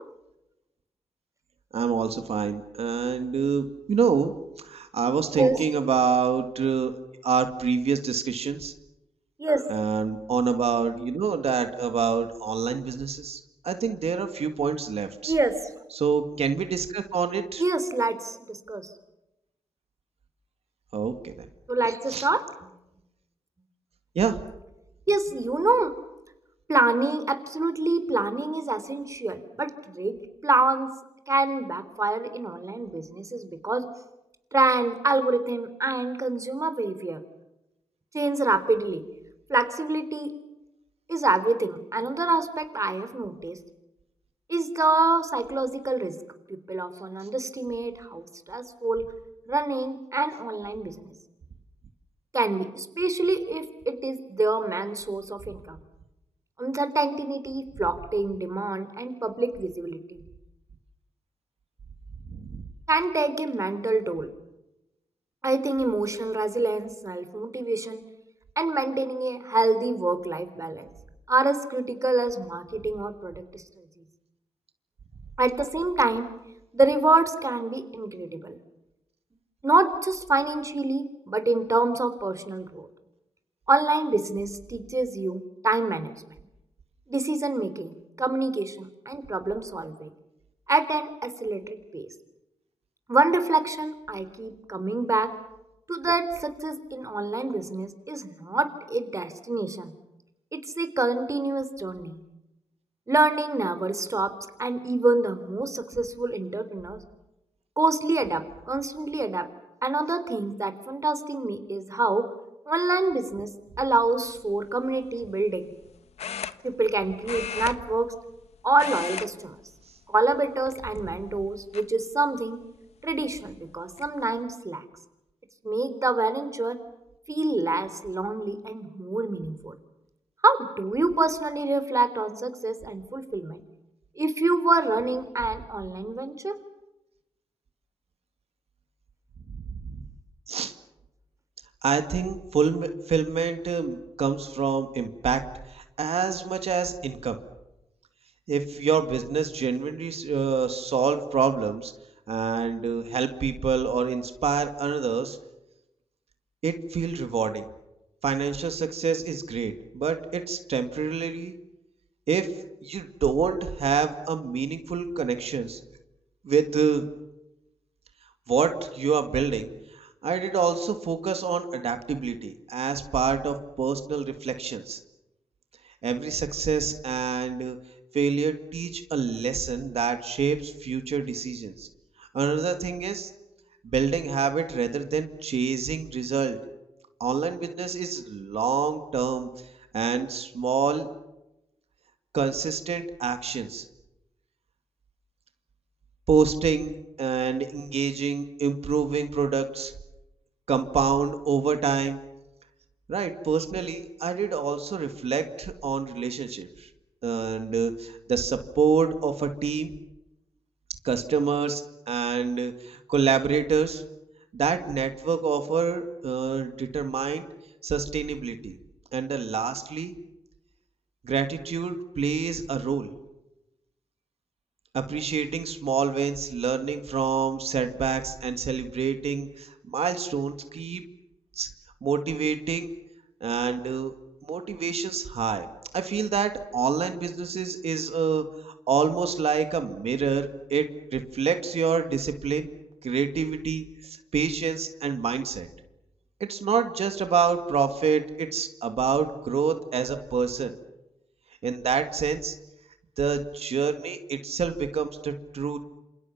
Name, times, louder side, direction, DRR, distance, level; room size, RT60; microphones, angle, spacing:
voice 1, 1.7-6.9 7.2-8.7 9.7-15.3 15.9-17.6 20.9-21.5 22.1-22.3 24.2-24.4 62.3-62.6 139.7-139.8 140.5-140.7 141.8-145.4 145.7-147.4 148.5-151.9 152.3-155.4 156.6-157.7 158.2-161.5 162.3-162.5 162.8-165.8 166.4-167.0 168.5-169.7 169.9-175.0 176.0-177.8 178.1-181.9 182.2-183.3 183.9-186.6 187.2-189.5 189.9-191.1 192.3-193.8 196.3-196.9 197.2-199.9 200.7-202.2 203.1-206.9 207.2-209.9 211.0-214.0 214.5-217.5 217.8-218.8 219.1-220.2 221.2-223.1 224.9-231.0 231.6-231.7 232.0-232.9 233.4-234.1 234.5-235.7 235.9-242.7 243.0-245.7 246.5-250.7 251.6-252.5 253.2-255.8, right 6 dB, 70° right, 8 dB, 2.2 m, -27 dB
voice 2, 17.6-18.9 21.7-22.4 25.1-25.9 26.7-30.9 31.3-33.8 34.5-37.2 38.1-39.0 39.5-40.3 41.1-43.6 44.5-46.1 46.5-49.0 49.5-51.1 52.3-55.8 56.6-60.2 62.9-64.3 65.4-68.0 68.6-70.9 71.3-73.6 75.4-76.3 76.7-78.6 79.6-82.9 83.7-86.1 87.1-90.1 90.7-92.1 93.1-95.3 95.9-99.9 100.5-102.2 103.1-104.3 104.6-107.0 107.8-109.5 109.8-112.2 112.7-113.5 113.8-115.7 116.6-118.1 118.6-119.5 120.1-122.6 123.0-124.8 125.6-126.8 127.3-129.8 130.4-133.6 134.2-136.5, right 3 dB, 30° right, 10 dB, 3.9 m, -26 dB
sound 1, 114.2-114.5 116.2-117.0 117.2-118.4 118.7-119.3 119.6-119.8 120.6-121.2 121.7-121.8 123.3-123.4 123.7-124.1, left 8 dB, 85° left, 1.2 m, -35 dB
28.0 x 28.0 x 7.3 m, 0.92 s
cardioid pair, 85°, 11 cm